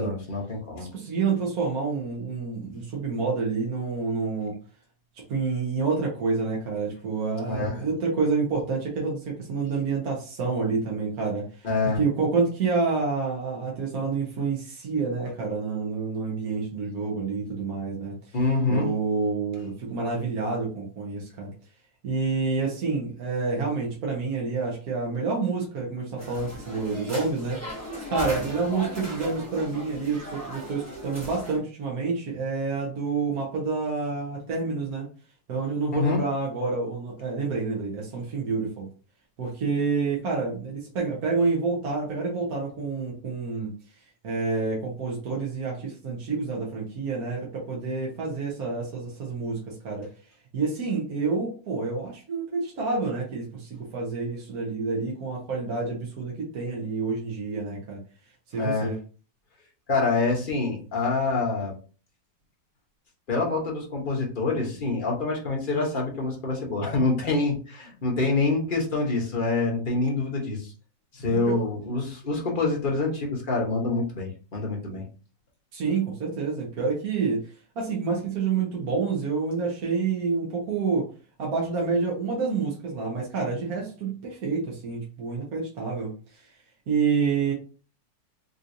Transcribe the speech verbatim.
Não tem Eles como. conseguiram transformar um, um, um submodo ali no, no, tipo, em, em outra coisa, né, cara? Tipo, a, É, outra coisa importante é a questão a questão da ambientação ali também, cara. E que, é, o quanto que a, a, a trilha sonora não influencia, né, cara, no, no no ambiente do jogo ali e tudo mais, né? uhum, Eu fico maravilhado com, com isso, cara. E assim, é, realmente, pra mim ali, acho que a melhor música, como a gente tá falando aqui do, do Zombies, né? Cara, a melhor música, digamos, pra mim ali, eu tô, eu tô escutando bastante ultimamente, é a do mapa da Terminus, né? Eu não vou uhum, lembrar agora, o no- é, lembrei, lembrei, é Something Beautiful. Porque, cara, eles pegam, pegam e voltaram, pegaram e voltaram com, com é, compositores e artistas antigos da, da franquia, né, para poder fazer essa- essas, essas músicas, cara. E assim, eu, pô, eu acho inacreditável, né, que eles consigam fazer isso dali, dali com a qualidade absurda que tem ali hoje em dia, né, cara? Sei é. você. Cara, é assim, a... pela volta dos compositores, sim, automaticamente você já sabe que a música vai ser boa. Não tem, não tem nem questão disso, é, não tem nem dúvida disso. Não, pior- Seu, os, os compositores antigos, cara, mandam muito bem, mandam muito bem. Sim, com certeza. Pior é que, assim, por mais que eles sejam muito bons, eu ainda achei um pouco abaixo da média uma das músicas lá. Mas, cara, de resto, tudo perfeito, assim, tipo, inacreditável. E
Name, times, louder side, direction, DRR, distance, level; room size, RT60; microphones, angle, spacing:
voice 1, 0.0-0.9 7.5-7.8 11.6-12.0 18.3-18.9 35.9-36.2 58.6-58.9 59.9-61.7 63.3-70.7 71.1-75.0, left 3 dB, 40° left, -1 dB, 0.8 m, -26 dB
voice 2, 0.9-4.6 5.3-11.7 12.0-18.4 18.7-21.5 22.0-35.1 35.5-38.9 39.4-43.7 44.2-50.1 50.5-58.0 58.5-59.0 71.3-71.6 75.7-81.1 81.4-86.5 86.9-87.5, right 4 dB, 60° right, -2 dB, 1.3 m, -28 dB
sound 1, 26.2-31.6, equal, 10° right, 0.9 m, -36 dB
3.8 x 3.0 x 2.6 m, 0.37 s
omnidirectional pair, 2.0 m